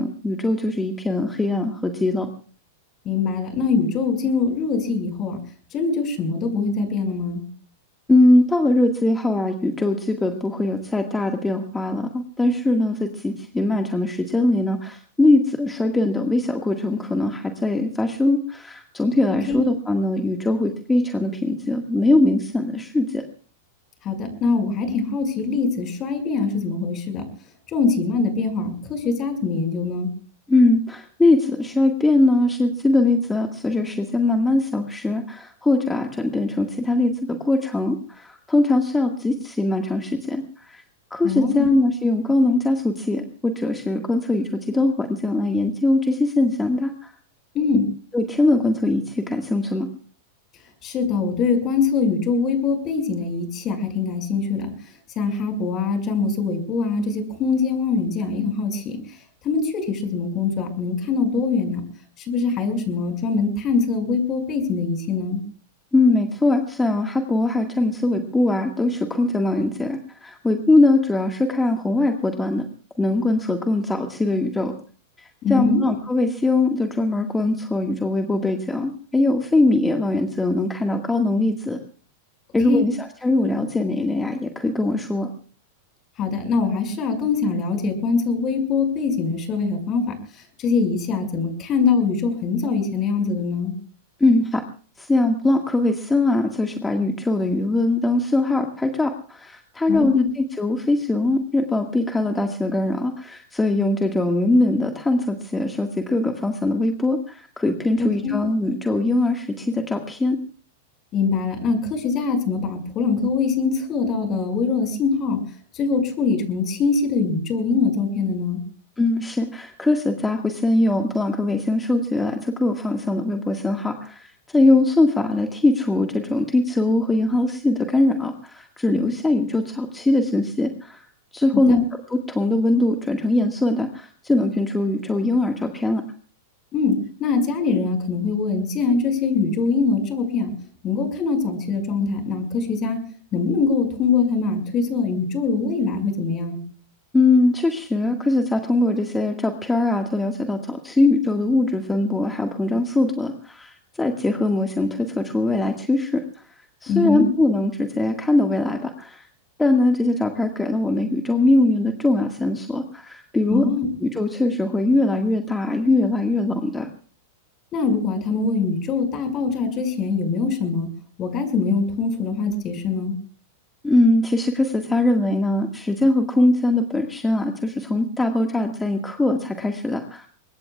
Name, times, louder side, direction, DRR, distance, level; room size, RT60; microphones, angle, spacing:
voice 1, 0.0-2.3 8.1-23.2 30.5-40.8 41.1-47.1 48.1-49.9 65.9-72.6 73.0-74.7 75.2-81.8 82.5-85.3 94.2-94.6 95.0-110.4 119.0-131.0 131.3-131.9 132.1-136.0 147.1-156.4 156.8-159.3 159.6-163.7 164.0-166.9 173.8-180.3, left 2 dB, 10° left, 4 dB, 1.8 m, -21 dB
voice 2, 3.0-5.4 5.7-7.4 19.5-19.6 24.0-27.2 27.7-30.1 41.2-41.7 47.5-47.9 50.8-54.7 55.2-59.2 59.4-61.8 62.2-65.4 75.4-75.8 82.7-82.9 86.2-93.7 99.9-100.3 108.0-108.3 111.1-115.4 115.7-118.6 131.7-131.8 136.7-140.5 140.8-143.0 143.3-146.6 156.9-157.3 163.5-163.9 167.7-170.9 171.2-173.2, left 4 dB, 35° left, 6 dB, 5.8 m, -23 dB
24.5 x 21.0 x 2.4 m, 0.41 s
hypercardioid pair, 105°, 0 cm